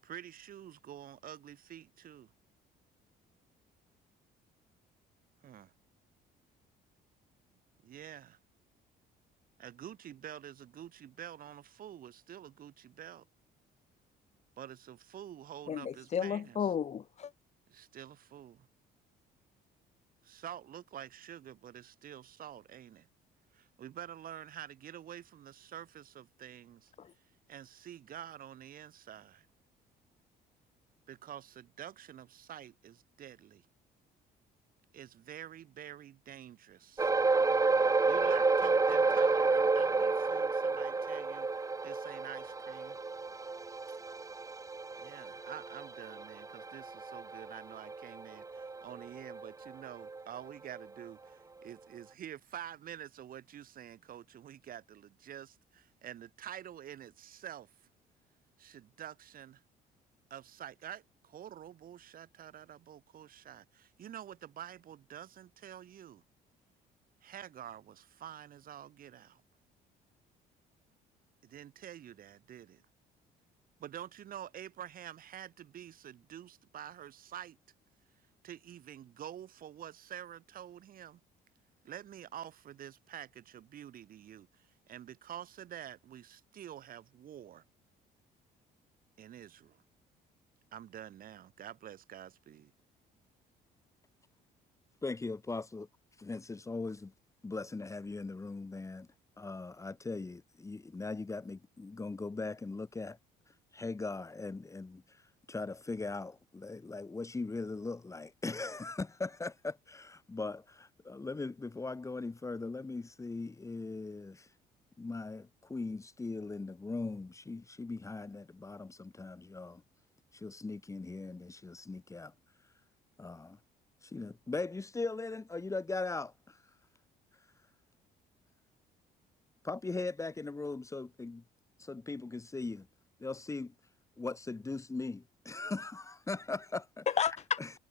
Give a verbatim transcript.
Pretty shoes go on ugly feet too. Huh. Yeah. A Gucci belt is a Gucci belt on a fool. It's still a Gucci belt. But it's a fool holding up his pants. It's still a fool. It's still a fool. Salt look like sugar, but it's still salt, ain't it? We better learn how to get away from the surface of things and see God on the inside. Because seduction of sight is deadly. It's very, very dangerous. You learn to intolerant. Don't be fooled. Somebody tell you this ain't ice cream. Yeah, I, I'm done, man, because this is so good. I know I came in on the end, but you know, all we got to do is, is hear five minutes of what you're saying, Coach, and we got the gist. And the title in itself, Seduction of Sight. All right? You know what the Bible doesn't tell you? Hagar was fine as all get out. It didn't tell you that, did it? But don't you know Abraham had to be seduced by her sight to even go for what Sarah told him? Let me offer this package of beauty to you. And because of that, we still have war in Israel. I'm done now. God bless. Godspeed. Thank you, Apostle Vince. It's always a blessing to have you in the room, man. Uh, I tell you, you, now you got me gonna go back and look at Hagar and and try to figure out like, like what she really looked like. But uh, let me, before I go any further, let me see if my queen's still in the room. She she be hiding at the bottom sometimes, y'all. She'll sneak in here and then she'll sneak out. Uh, she done, babe, you still in it or you done got out? Pop your head back in the room so so the people can see you. They'll see what seduced me.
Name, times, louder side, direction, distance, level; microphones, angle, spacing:
voice 1, 0.0-2.3 5.4-5.7 7.8-8.4 9.6-13.3 14.6-16.7 17.7-18.7 20.2-23.1 23.5-26.9 27.5-29.5 31.1-33.7 34.9-37.1 38.0-43.0 43.9-44.0 45.0-57.7 58.6-59.6 60.3-66.2 67.2-69.4 71.4-72.8 73.8-77.6 78.4-81.2 81.8-87.6 89.2-89.8 90.7-92.7, right 10 dB, 55° right, 7.6 m, -48 dB
voice 2, 15.7-17.3 27.0-27.1 137.2-137.6, left 8 dB, 40° left, 1.6 m, -32 dB
sound 1, 37.0-49.7 50.0-50.2 50.7-50.8, right 4 dB, 20° right, 1.6 m, -31 dB
voice 3, 95.0-95.9 96.2-97.1 97.4-99.1 99.4-103.2 103.7-105.2 105.5-114.5 115.0-119.8 120.3-122.3 123.2-123.6 124.0-126.6 129.6-131.4 131.8-132.9 133.2-133.7 134.2-137.1 137.6-137.7, left 3 dB, 15° left, 2.2 m, -39 dB
cardioid pair, 110°, 17 cm